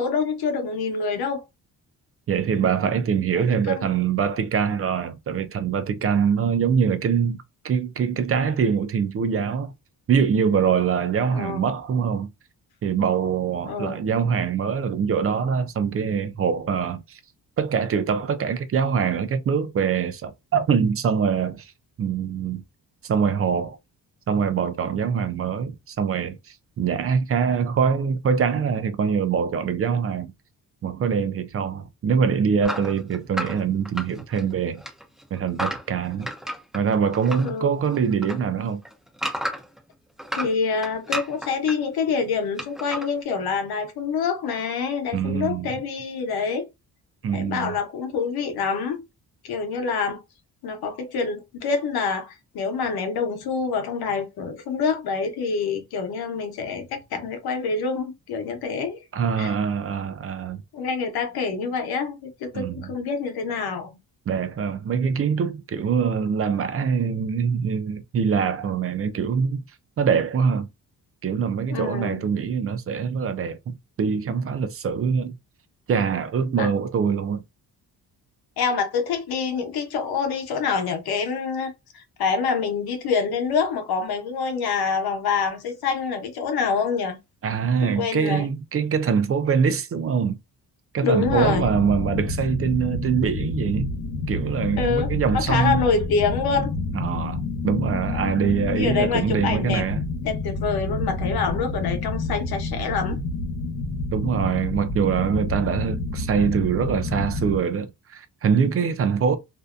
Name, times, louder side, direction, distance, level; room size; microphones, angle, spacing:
voice 1, 0.0-1.4 3.3-3.8 11.3-11.7 13.6-14.0 37.4-37.8 40.3-46.6 47.3-49.0 49.4-50.2 50.6-59.0 59.4-59.5 60.7-64.0 71.7-72.3 76.6-76.7 78.6-87.2 87.8-88.5 91.0-91.7 94.8-96.7 98.1-98.3 98.7-99.9 100.2-103.2 106.4-106.5, left 5 dB, 85° left, 0.8 m, -26 dB
voice 2, 2.3-7.4 7.6-9.7 10.1-12.3 12.8-17.2 17.6-21.7 22.0-22.6 23.0-23.8 24.3-30.3 30.8-34.8 35.3-36.3 36.7-38.8 45.1-45.7 47.2-47.8 59.1-60.6 62.5-62.8 64.3-69.6 70.0-70.7 71.2-75.3 75.9-77.4 87.4-90.4 90.9-93.9 94.3-95.8 96.9-100.0 104.1-109.4, right 6 dB, 40° right, 0.4 m, -24 dB
sound 1, 32.6-34.5 34.8-37.5 37.8-39.8 40.2-41.7 42.6-43.1, equal, ahead, 0.8 m, -31 dB
sound 2, 91.2-107.6, left 2 dB, 60° left, 1.0 m, -29 dB
2.6 x 2.1 x 2.3 m
cardioid pair, 115°, 37 cm